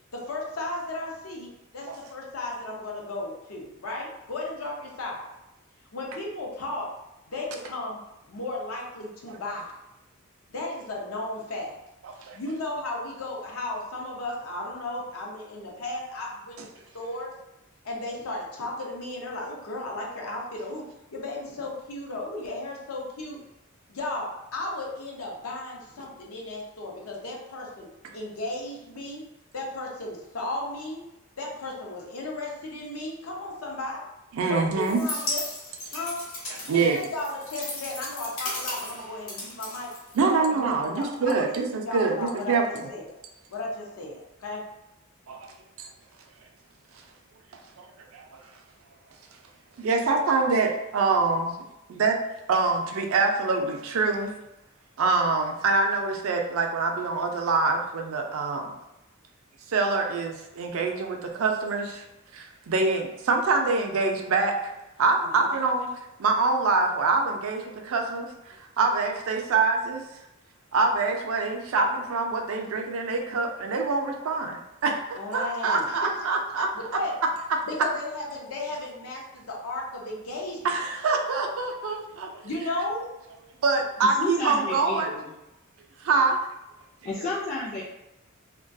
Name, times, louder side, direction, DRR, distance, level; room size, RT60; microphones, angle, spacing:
voice 1, 0.1-5.3 5.9-7.0 7.3-8.0 8.3-9.8 10.5-11.8 12.3-16.7 16.9-17.3 17.8-23.4 23.9-27.9 28.1-29.3 29.5-31.1 31.4-34.1 34.5-35.4 35.9-36.3 36.7-40.0 40.2-42.6 42.9-43.0 43.5-44.7 65.2-65.5 75.1-76.3 76.7-77.2 77.7-80.8 82.4-83.1, left 2 dB, 90° left, -2 dB, 0.6 m, -35 dB
voice 2, 12.0-12.4 34.3-35.0 36.6-37.0 40.1-42.9 45.3-45.5 45.8-45.9 47.8-47.9 48.1-48.3 49.8-51.5 51.9-52.2 52.5-54.3 55.0-58.7 59.7-62.0 62.3-64.6 65.0-65.9 66.2-70.0 70.7-76.7 77.5-77.6 80.6-82.4 83.6-85.1 86.0-86.4, right 3 dB, 70° right, 3 dB, 0.4 m, -25 dB
sound 1, 34.8-40.5, left 2 dB, 70° left, 1.0 m, -36 dB
voice 3, 84.2-85.2 87.0-87.8, left 2 dB, 35° left, -7 dB, 0.4 m, -31 dB
2.2 x 2.2 x 2.6 m, 0.91 s
head